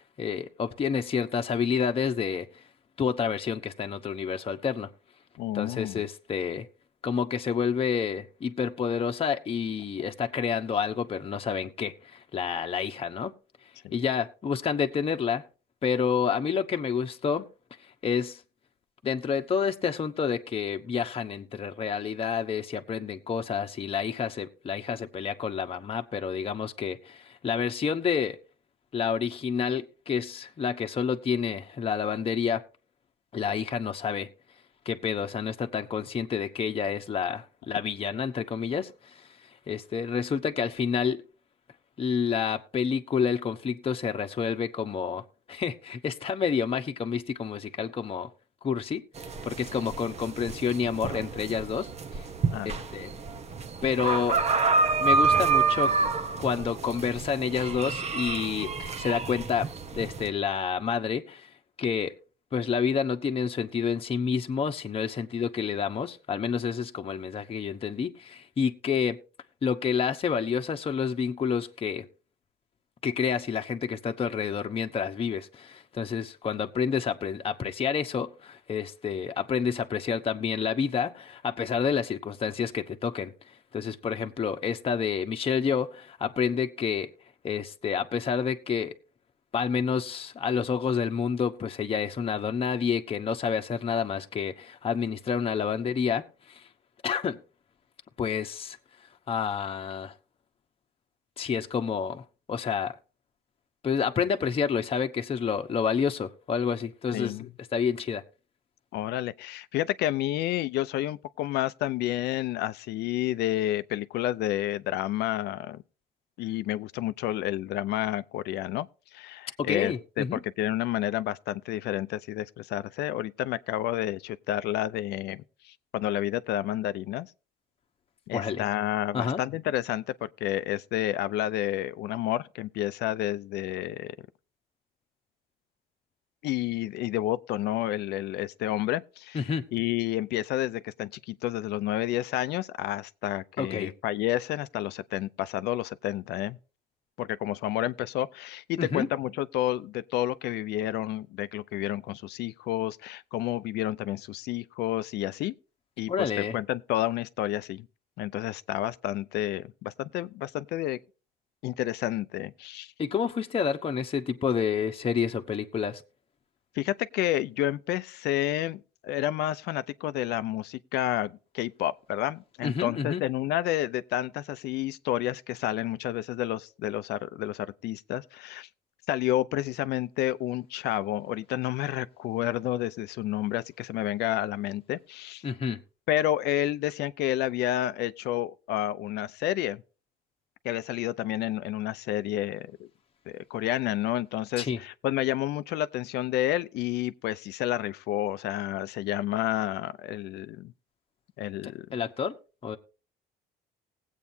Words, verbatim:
eh, obtienes ciertas habilidades de tu otra versión que está en otro universo alterno. Entonces, Oh. este, como que se vuelve hiperpoderosa y está creando algo, pero no saben qué, la, la hija, ¿no? Sí. Y ya buscan detenerla, pero a mí lo que me gustó es, dentro de todo este asunto de que viajan entre realidades y aprenden cosas y la hija se, la hija se pelea con la mamá, pero digamos que la versión de la original, que es la que solo tiene la lavandería, la hija no sabe qué pedo, o sea, no está tan consciente de que ella es la, la villana, entre comillas. Este, resulta que al final la película, el conflicto se resuelve como... está medio mágico, místico, musical, como cursi, porque es como con comprensión y amor entre ellas dos. Ah. Este, pero me gusta mucho cuando conversan ellas dos y se da cuenta este, la madre que pues la vida no tiene un sentido en sí mismo, sino el sentido que le damos. Al menos ese es como el mensaje que yo entendí. Y que lo que la hace valiosa son los vínculos que, que creas y la gente que está a tu alrededor mientras vives. Entonces, cuando aprendes a apre- apreciar eso, este, aprendes a apreciar también la vida a pesar de las circunstancias que te toquen. Entonces, por ejemplo, esta de Michelle Yeoh aprende que este, a pesar de que al menos a los ojos del mundo, pues ella es una don nadie que no sabe hacer nada más que administrar una lavandería, pues uh, sí es como, o sea, pues aprende a apreciarlo y sabe que eso es lo, lo valioso o algo así. Entonces Sí. está bien chida. Órale. Fíjate que a mí yo soy un poco más también así de películas de drama y me gusta mucho el, el drama coreano, Ok. este, ujú. porque tienen una manera bastante diferente así de expresarse. Ahorita me acabo de chutar la de Cuando la vida te da mandarinas. Órale. Está Ajá. bastante interesante porque es de, habla de un amor que empieza desde y, y devoto, ¿no? El, el- este hombre. Ujú. Y empieza desde que están chiquitos, desde los nueve diez años, hasta que Ok. fallecen, hasta los setenta, pasando los setenta, ¿eh? Porque como su amor empezó, y te Ujú. cuenta mucho todo, de todo lo que vivieron, de lo que vivieron con sus hijos, cómo vivieron también sus hijos y así. Y pues te Órale. cuentan toda una historia así. Entonces está bastante, bastante, bastante de- interesante. ¿Y cómo fuiste a dar con ese tipo de series o películas? Fíjate que yo empecé, era más fanático de la música K-pop, ¿verdad? Ujú, Entonces, ujú. en una de, de tantas así historias que salen muchas veces de los, de los, ar- de los artistas, salió precisamente un chavo, ahorita no me recuerdo desde su nombre, así que se me venga a la mente, Ujú. pero él decían que él había hecho ah, una serie, que había salido también en, en una serie eh, coreana, ¿no? Entonces, Sí. pues me llamó mucho la atención de él y pues sí se la rifó, o sea, se llama el, el, ¿El actor? O-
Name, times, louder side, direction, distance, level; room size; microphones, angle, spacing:
voice 1, 0.2-2.5 3.0-4.9 5.5-6.7 7.0-13.3 13.9-15.4 15.8-17.5 18.0-18.4 19.0-28.4 28.9-32.6 33.3-34.3 34.8-41.2 42.0-48.3 48.6-49.0 49.4-52.3 52.6-53.1 53.8-54.4 55.0-55.9 56.4-61.5 61.8-62.1 62.5-69.2 69.6-72.1 73.0-83.3 83.7-87.1 87.4-88.9 89.5-96.7 97.0-97.4 98.2-98.8 99.3-100.1 101.4-102.9 103.8-108.2 119.6-120.4 128.3-128.7 129.1-129.4 139.3-139.7 143.6-143.9 148.8-149.1 156.1-156.6 163.0-166.0 172.6-173.2 185.4-185.8 194.6-194.8 201.6-202.3 202.6-202.8, left 6 dB, 35° left, 1.0 m, -29 dB
voice 2, 5.4-6.0 13.8-13.9 52.5-52.7 107.1-107.5 108.9-115.8 116.4-118.9 119.1-127.3 128.3-134.1 136.4-139.4 139.7-146.6 147.2-155.5 156.0-157.9 158.2-161.0 161.6-162.9 166.8-178.7 179.1-185.4 186.1-189.8 190.6-192.9 193.3-200.7 201.4-201.9, left 14 dB, 75° left, 0.5 m, -30 dB
sound 1, 49.2-60.3, right 4 dB, 40° right, 1.0 m, -28 dB
19.5 x 8.3 x 2.8 m
cardioid pair, 110°, 17 cm